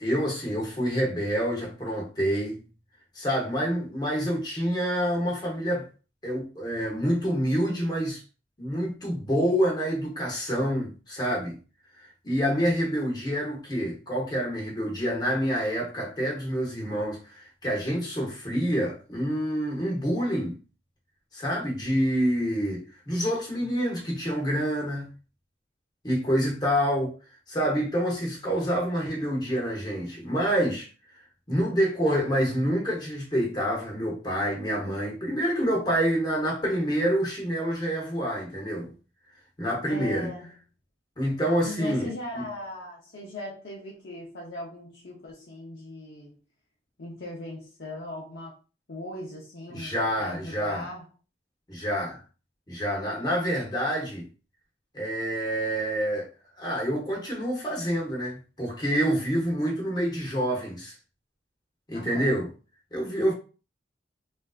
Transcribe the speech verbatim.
Eu, assim, eu fui rebelde, aprontei, sabe? Mas, mas eu tinha uma família eu, é, muito humilde, mas muito boa na educação, sabe? E a minha rebeldia era o quê? Qual que era a minha rebeldia na minha época, até dos meus irmãos, que a gente sofria um, um bullying, sabe? De, dos outros meninos que tinham grana e coisa e tal, sabe? Então, assim, isso causava uma rebeldia na gente. Mas, no decorrer, mas nunca desrespeitava meu pai, minha mãe. Primeiro que meu pai, na, na primeira, o chinelo já ia voar, entendeu? Na primeira. É, Então, mas você assim, já, você já teve que fazer algum tipo assim de intervenção, alguma coisa assim para já, já, educar? já, já. Na, na verdade, é... ah, eu continuo fazendo, né? Porque eu vivo muito no meio de jovens, Aham. entendeu? Eu, vi- eu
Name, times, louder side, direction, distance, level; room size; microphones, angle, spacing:
voice 1, 0.0-2.6 3.1-5.9 6.2-8.2 8.6-11.6 12.2-20.5 21.3-25.1 26.0-27.2 27.5-30.9 31.5-38.9 39.6-40.3 41.2-42.1 42.3-42.4 49.7-50.8 51.7-52.2 52.7-54.3 54.9-56.3 56.6-60.9 61.9-62.5 62.9-63.3, equal, 20° left, 0.9 m, -27 dB
voice 2, 39.8-40.6 41.3-41.4 41.6-46.4 47.0-48.6 48.9-51.1 61.9-62.3, left 2 dB, 65° left, 0.7 m, -39 dB
3.3 x 2.5 x 2.4 m
head